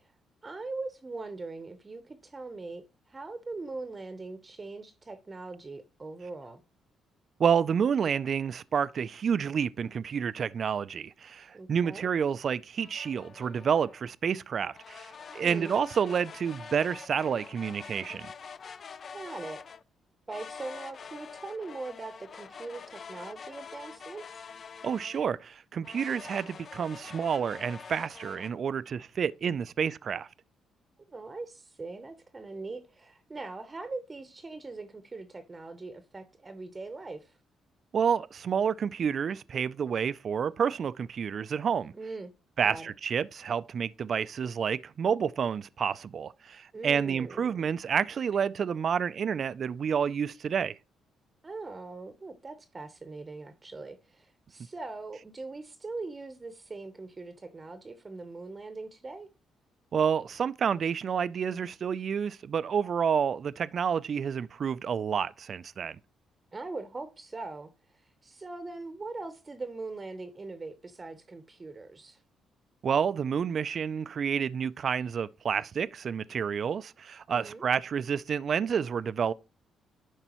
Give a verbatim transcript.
I was wondering if you could tell me how the moon landing changed technology overall. Well, the moon landing sparked a huge leap in computer technology. New Okay. materials like heat shields were developed for spacecraft, and it Mm, also led to better satellite communication. got it. Right, so now can you tell me more about the computer technology advancements? Oh, sure, computers had to become smaller and faster in order to fit in the spacecraft. Oh, I see. That's kind of neat. Now, how did these changes in computer technology affect everyday life? Well, smaller computers paved the way for personal computers at home. Mm, got Faster it. chips helped make devices like mobile phones possible, and the Mm. improvements actually led to the modern internet that we all use today. Oh, look, that's fascinating, actually. So, do we still use the same computer technology from the moon landing today? Well, some foundational ideas are still used, but overall, the technology has improved a lot since then. I would hope so. So then, what else did the moon landing innovate besides computers? Well, the moon mission created new kinds of plastics and materials. Uh, Mm-hmm. Scratch resistant lenses were developed,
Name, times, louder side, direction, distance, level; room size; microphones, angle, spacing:
voice 1, 0.4-6.6 11.5-12.1 15.4-15.7 19.1-19.6 20.3-24.5 31.1-37.3 41.9-42.3 42.6-42.9 46.7-47.6 51.4-59.3 66.5-67.7 68.2-72.2 77.3-77.7, right 3 dB, 25° right, 0.8 m, -41 dB
voice 2, 7.4-18.3 24.8-30.3 37.9-41.9 42.6-50.7 59.9-66.0 72.8-79.3, right 7 dB, 50° right, 0.3 m, -29 dB
sound 1, 12.8-14.0 14.7-19.8 20.3-25.4 25.8-28.5, left 6 dB, 45° left, 0.4 m, -46 dB
11.0 x 4.5 x 3.0 m
cardioid pair, 90°, 0 cm